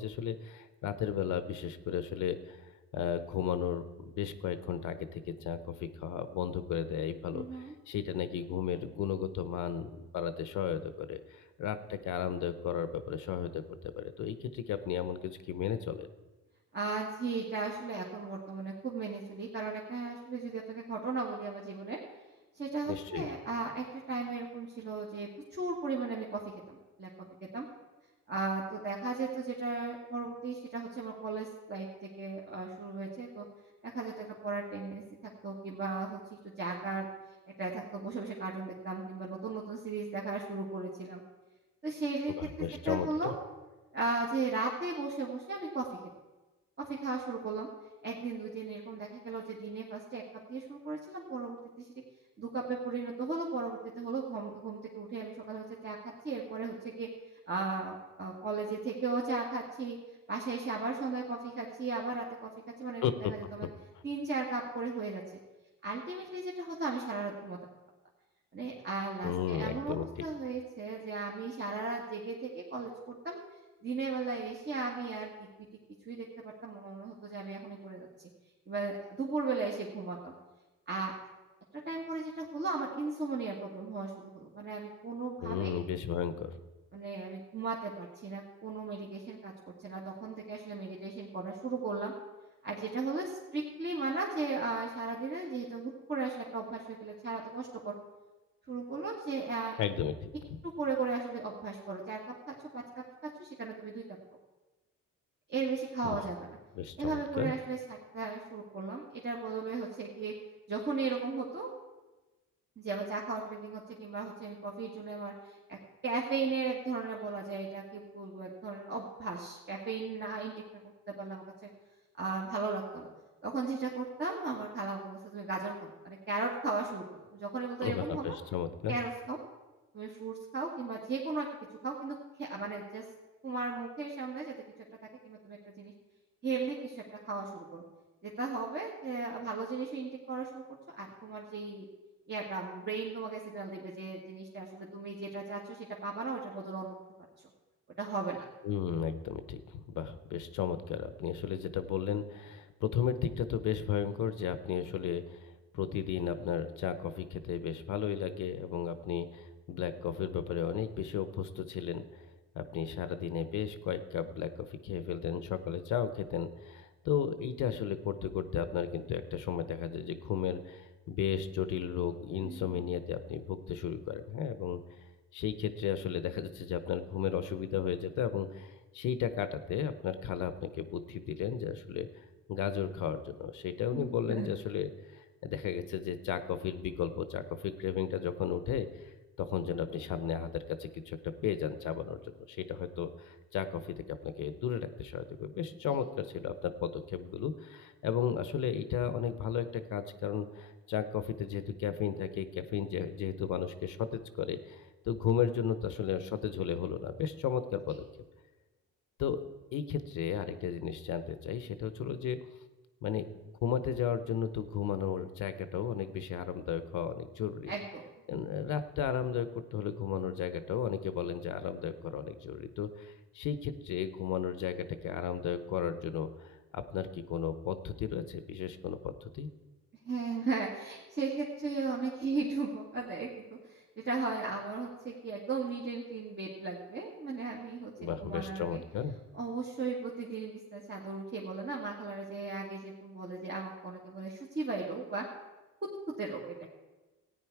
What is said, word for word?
আসলে রাতের বেলা বিশেষ করে আসলে আ ঘুমানোর বেশ কয়েক ঘন্টা আগে থেকে চা কফি খাওয়া বন্ধ করে দেয়াই ভালো। হুম, হুম। সেইটা নাকি ঘুমের গুণগত মান বাড়াতে সহায়তা করে। রাতটাকে আরামদায়ক করার ব্যাপারে সহায়তা করতে পারে। তো এই ক্ষেত্রে কি আপনি এমন কিছু কি মেনে চলেন? আ জি, এটা আসলে এখন বর্তমানে খুব মেনে চলি। কারণ একটা আসলে যদি আপনাকে ঘটনা বলি আমার জীবনের, সেটা হচ্ছে নিশ্চয়ই। আ একটা টাইম এরকম ছিল যে প্রচুর পরিমাণে আমি কফি খেতাম, ব্লাক কফি খেতাম। আ তো দেখা যেত যেটা পরবর্তী সেটা হচ্ছে আমার কলেজ লাইফ থেকে আ শুরু হয়েছে। তো দেখা যেত একটা পড়ার টেনডেন্সি থাকতো কিংবা হচ্ছে একটু জাগার একটা থাকতো। বসে, বসে কার্টুন দেখতাম কিংবা নতুন, নতুন সিরিজ দেখা শুরু করেছিলাম। তো সেই বাহ! ক্ষেত্রে বেশ যেটা হলো চমৎকার! আ যে রাতে বসে, বসে আমি কফি খেতাম। কফি খাওয়া শুরু করলাম। এক দিন দুই দিন এরকম দেখা গেল যে দিনে ফার্স্ট এ এক কাপ দিয়ে শুরু করেছিলাম। পরবর্তীতে সেটি দুই কাপে পরিণত হলো। পরবর্তীতে হলো ঘম ঘুম থেকে উঠে আমি সকালে হচ্ছে চা খাচ্ছি। এরপরে হচ্ছে গিয়ে আ আ কলেজে থেকেও চা খাচ্ছি। বাসায় এসে আবার সন্ধ্যায় কফি খাচ্ছি, আবার রাতে কফি খাচ্ছি। মানে এরকম দেখা যেত আমার তিন চার কাপ করে হয়ে যাচ্ছে। আল্টিমেটলি যেটা হতো আমি সারারাত ঘুমাতে পারতাম না। মানে আ লাস্টে হুম, এমন একদমই ঠিক। অবস্থা হয়েছে যে আমি সারারাত জেগে থেকে কলেজ করতাম। দিনের বেলায় এসে আমি আর টিক-বিটিক কিছুই দেখতে পারতাম না। মনে হতো যে আমি এখনই পড়ে যাচ্ছি। কিংবা দুপুরবেলায় এসে ঘুমাতাম। আ একটা টাইম পরে যেটা হলো আমার ইনসোমনিয়া প্রবলেম হওয়া শুরু হলো। মানে আমি হুম, কোনভাবেই বেশ ভয়ংকর। মানে আমি ঘুমাতে পারছি না। কোন মেডিকেশন কাজ করছে না। তখন থেকে আসলে মেডিটেশন করা শুরু করলাম। আর যেটা হলো স্ট্রিক্টলি মানা যে আ সারাদিনে যেহেতু হুট করে আসলে একটা অভ্যাস হয়ে গেলে ছাড়া তো কষ্টকর। শুরু করল যে আ একদমই ঠিক। একটু করে, করে আসলে অভ্যাস করো। চার কাপ খাচ্ছ, পাঁচ কাপ খাচ্ছ সেখানে তুমি দুই কাপ খাও। এর বেশি খাওয়াও বাহ! যাবে না। বেশ এভাবে করে চমৎকার! আসলে ছাড়তে শুরু করলাম। এটার বদলে হচ্ছে গিয়ে যখনই এরকম হতো যে আমার চা খাওয়ার ক্রেভিং হচ্ছে কিংবা হচ্ছে আমি কফির জন্য আমার এক ক্যাফেইন এর এক ধরনের বলা যায় এটাকে বলব এক ধরনের অভ্যাস। ক্যাফেইন না ইনটেক না করতে পারলে আমার কাছে আ ভালো লাগতো না। তখন যেটা করতাম আমার খালাম্মা বলছে, "তুমি গাজর খাও।" মানে ক্যারট খাওয়া শুরু করতাম। যখনই বলতো এরকম বাহ! হলো, বেশ চমৎকার! "ক্যারটস খাও, তুমি ফ্রুটস খাও কিংবা যেকোনো একটা কিছু খাও। কিন্তু খে মানে জাস্ট তোমার মুখের সামনে যাতে কিছু একটা থাকে কিংবা তুমি একটা জিনিস হেলথি কিছু একটা খাওয়া শুরু করো। যেটা হবে যে ভালো জিনিসও ইনটেক করা শুরু করছো। আর তোমার যেই ইয়াটা ব্রেইন তোমাকে সিগন্যাল দিবে যে জিনিসটা আসলে তুমি যেটা চাচ্ছ সেটা পাবা না, ওটার বদলে অন্য কিছু পাচ্ছ। ওটা হবে না। হুম, একদমই ঠিক। বাহ! বেশ চমৎকার! আপনি আসলে যেটা বললেন, প্রথম এর দিকটা তো বেশ ভয়ংকর যে আপনি আসলে প্রতিদিন আপনার চা কফি খেতে বেশ ভালোই লাগে এবং আপনি ব্লাক কফির ব্যাপারে অনেক বেশি অভ্যস্ত ছিলেন। আপনি সারাদিনে বেশ কয়েক কাপ ব্লাক কফি খেয়ে ফেলতেন, সকালে চাও খেতেন। তো এইটা আসলে করতে, করতে আপনার কিন্তু একটা সময় দেখা যায় যে ঘুমের বেশ জটিল রোগ হুম, হুম। ইনসোমনিয়া তে আপনি ভুগতে শুরু করেন, হ্যাঁ? এবং সেই ক্ষেত্রে আসলে দেখা যাচ্ছে যে আপনার ঘুমের অসুবিধা হয়ে যেত এবং সেইটা কাটাতে আপনার খালা আপনাকে বুদ্ধি দিলেন যে আসলে গাজর খাওয়ার জন্য। সেইটা উনি বললেন যে আসলে দেখা গেছে যে চা কফির বিকল্প চা কফির ক্রেভিং টা যখন ওঠে, তখন যেন আপনি সামনে হাতের কাছে কিছু একটা পেয়ে যান চাবানোর জন্য। সেটা হয়তো চা কফি থেকে আপনাকে দূরে রাখতে সহায়তা করবে। বেশ চমৎকার ছিল আপনার পদক্ষেপগুলো এবং আসলে এটা অনেক ভালো একটা কাজ কারণ চা কফিতে যেহেতু ক্যাফেইন থাকে, ক্যাফেইন যে যেহেতু মানুষকে সতেজ করে, তো ঘুমের জন্য তো আসলে সতেজ হলে হলো না। বেশ চমৎকার জি। পদক্ষেপ। তো এই ক্ষেত্রে আরেকটা জিনিস জানতে চাই সেটা হচ্ছে হলো যে মানে ঘুমাতে যাওয়ার জন্য তো ঘুমানোর জায়গাটাও অনেক বেশি আরামদায়ক হওয়া অনেক জরুরি। একদম। এন রাতটা আরামদায়ক করতে হলে ঘুমানোর জায়গাটাও অনেকে বলেন যে আরামদায়ক করা অনেক জরুরি। তো সেই ক্ষেত্রে ঘুমানোর জায়গাটাকে আরামদায়ক করার জন্য আপনার কি কোনো পদ্ধতি রয়েছে? বিশেষ কোনো পদ্ধতি? হ্যাঁ, হ্যাঁ। সেক্ষেত্রে অনেকেই একটু বকা দেয়। কিন্তু যেটা হয় আমার হচ্ছে কি একদম নিট অ্যান্ড ক্লিন বেড লাগবে। মানে আমি হচ্ছে বাহ! বেশ ঘুমানোর আগে চমৎকার! অবশ্যই প্রতিদিন বিছানার চাদর উঠিয়ে বলে না মা খালারা যে আগে যেরকম বলে যে আমাকে অনেকে বলে সূচিবাই রোগ বা খুঁতখুঁতে রোগ এটা।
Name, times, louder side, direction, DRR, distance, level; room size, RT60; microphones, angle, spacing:
voice 1, 0.0-2.6 2.9-16.1 22.9-23.3 42.4-43.3 63.0-63.3 63.6-63.7 69.2-70.1 85.4-86.5 99.8-100.6 106.0-106.2 106.7-107.5 127.8-129.0 148.6-162.2 162.5-174.8 175.3-189.1 189.4-208.0 209.2-209.5 209.7-212.4 213.0-217.7 218.3-229.5 238.0-239.1, left 9 dB, 80° left, 12 dB, 0.8 m, -34 dB
voice 2, 7.3-7.7 16.7-22.0 22.5-27.3 27.5-27.7 28.3-31.9 32.2-33.4 33.8-35.0 35.4-36.2 36.6-37.1 37.6-41.2 41.8-42.3 42.8-43.3 43.9-45.9 46.8-47.7 48.0-51.9 52.4-57.1 57.5-60.0 60.3-62.5 62.8-63.7 64.0-65.2 65.8-67.6 68.5-73.4 73.8-75.5 76.1-78.1 78.7-80.3 80.9-81.1 81.9-85.8 86.9-89.5 89.8-92.1 92.6-98.0 98.7-99.8 100.6-104.0 105.5-106.6 107.0-110.3 110.7-111.7 112.8-121.4 122.2-123.1 123.4-128.4 128.9-129.4 129.9-131.5 131.8-133.0 133.4-134.6 135.2-135.9 136.4-137.8 138.2-141.9 142.3-147.0 148.0-148.5 172.4-172.9 183.9-184.5 195.9-196.0 217.7-218.0 230.0-238.8 239.3-245.3 245.8-245.9 246.2-246.7, right 4 dB, 35° right, -2 dB, 1.6 m, -36 dB
14.0 x 9.3 x 4.6 m, 1.1 s
cardioid pair, 90°, 30 cm